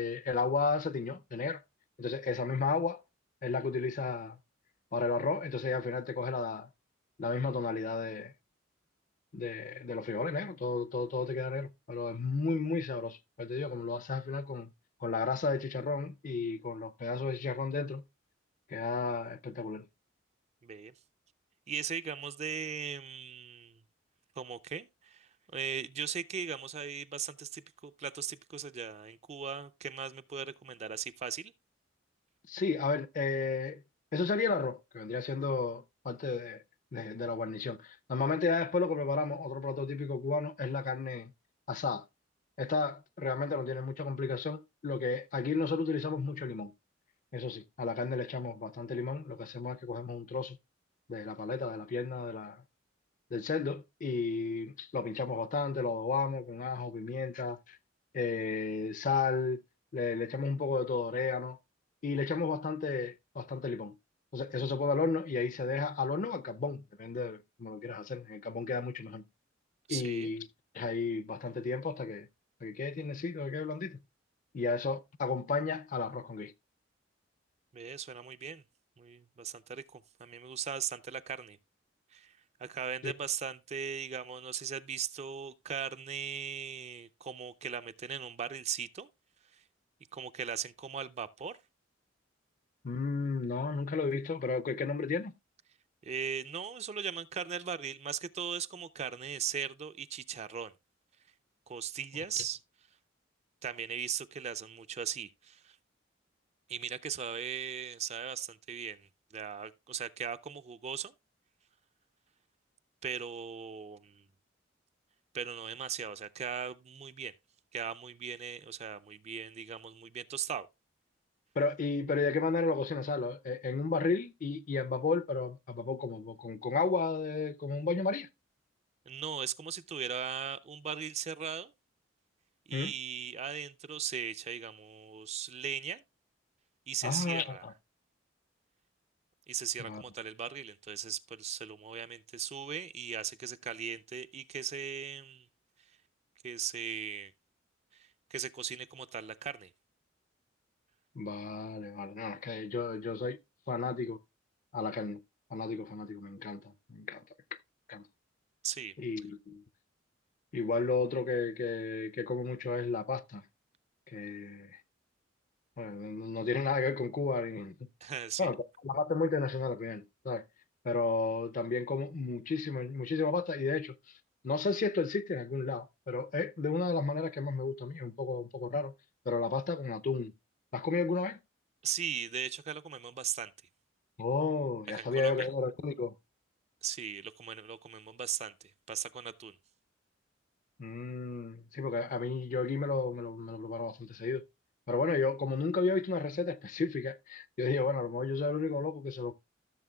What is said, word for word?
el agua se tiñó de negro. Entonces esa misma agua es la que utiliza para el arroz, entonces al final te coge la, la misma tonalidad de, de, de los frijoles negros, todo, todo, todo te queda negro, pero es muy, muy sabroso. Pues te digo, como lo haces al final con, con la grasa de chicharrón y con los pedazos de chicharrón dentro, queda espectacular. Ve. Y ese, digamos, de... mm, ¿cómo qué? Eh, yo sé que, digamos, hay bastantes típicos, platos típicos allá en Cuba. ¿Qué más me puede recomendar así fácil? Sí, a ver, eh, eso sería el arroz, que vendría siendo parte de, de- de la guarnición. Normalmente ya después lo que preparamos, otro plato típico cubano, es la carne asada. Esta realmente no tiene mucha complicación. Lo que aquí nosotros utilizamos mucho limón. Eso sí, a la carne le echamos bastante limón. Lo que hacemos es que cogemos un trozo de la paleta, de la pierna de la, del cerdo y lo pinchamos bastante, lo adobamos con ajo, pimienta, eh, sal, le, le echamos un poco de todo orégano y le echamos bastante, bastante limón. Entonces, eso se pone al horno y ahí se deja al horno o al carbón, depende de cómo lo quieras hacer. En el carbón queda mucho mejor. Sí. Y deja ahí bastante tiempo hasta que, hasta que quede tiernecito, que quede blandito. Y a eso acompaña al arroz con guiso. Ve, suena muy bien, muy bastante rico. A mí me gusta bastante la carne. Acá venden Sí. bastante, digamos, no sé si has visto carne como que la meten en un barrilcito y como que la hacen como al vapor. Mm, no, nunca lo he visto, pero ¿qué, qué nombre tiene? Eh, no, eso lo llaman carne al barril. Más que todo es como carne de cerdo y chicharrón. Ok. Costillas, también he visto que la hacen mucho así. Y mira que sabe, sabe bastante bien. Ya, o sea, queda como jugoso, pero, pero no demasiado. O sea, queda muy bien. Queda muy bien, eh, o sea, muy bien, digamos, muy bien tostado. Pero, y, pero ¿y ¿de qué manera lo cocinas? ¿Sabes? Lo- eh, En un barril y, y al vapor, pero al vapor como con, con agua, de, como un baño María. No, es como si tuviera un barril cerrado ¿Mm? y adentro se echa, digamos, leña y se cierra. Ah, Y se cierra como ah, tal el barril. Entonces, pues el humo obviamente sube y hace que se caliente y que se, que se, que se cocine como tal la carne. vale, vale. No, es que yo, yo soy fanático a la carne. Fanático, fanático. Me encanta, me encanta, me encanta. Sí, Y igual lo otro que, que, que como mucho es la pasta, que bueno, no, no tiene nada que ver con Cuba. Ni, bueno, sí, la pasta es muy internacional al final, ¿sabes? Pero también como muchísima, muchísima pasta y de hecho, no sé si esto existe en algún lado, pero es de una de las maneras que más me gusta a mí, es un poco, un poco raro, pero la pasta con atún. ¿La has comido alguna vez? sí, de hecho acá lo comemos bastante. Oh, ya Acá en sabía yo que Colombia, era el único. sí, lo comemos, lo comemos bastante. Pasta con atún. Mm, sí, porque a mí yo aquí me lo, me lo, me lo preparo bastante seguido. Pero bueno, yo como nunca había visto una receta específica, yo dije, bueno, a lo mejor yo soy el único loco que se lo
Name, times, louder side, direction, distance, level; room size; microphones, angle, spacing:
voice 1, 0.0-1.6 2.0-3.0 3.4-4.4 4.9-6.7 7.2-8.3 9.3-14.7 15.0-18.0 18.7-19.8 32.5-33.8 34.1-36.6 36.9-41.3 41.7-42.0 42.6-46.7 47.3-50.6 51.1-52.6 53.3-57.8 58.1-59.6 59.9-61.6 62.0-64.0 64.3-69.2 69.9-70.5 70.7-72.3 72.6-74.0 74.5-76.5 83.0-83.1 92.8-95.3 121.6-128.3 132.7-132.9 137.0-137.7 139.9-140.0 151.2-153.4 153.7-154.2 154.7-155.2 155.5-157.2 157.5-157.6 157.9-158.0 159.0-159.6 160.5-163.4 164.1-164.8 165.8-167.9 168.4-168.6 168.8-170.4 170.8-174.0 174.4-178.9 179.3-180.3 180.7-181.4 184.2-186.1 190.8-194.4 194.9-199.3, left 4 dB, 45° left, 0.4 m, -33 dB
voice 2, 20.6-20.9 21.7-23.8 24.4-31.5 69.9-70.3 77.7-78.6 79.0-81.6 82.1-89.1 90.1-91.6 96.0-100.7 101.7-102.6 103.6-105.8 106.7-111.1 113.0-114.2 115.3-117.3 117.7-120.7 129.1-131.7 132.7-136.0 136.9-137.6 139.5-145.5 146.4-147.3 147.9-149.7 158.6-158.9 168.0-168.4 181.8-183.5 184.9-185.5 186.8-188.5 188.9-189.6, right 7 dB, 35° right, 0.4 m, -38 dB
14.5 x 6.7 x 2.2 m
head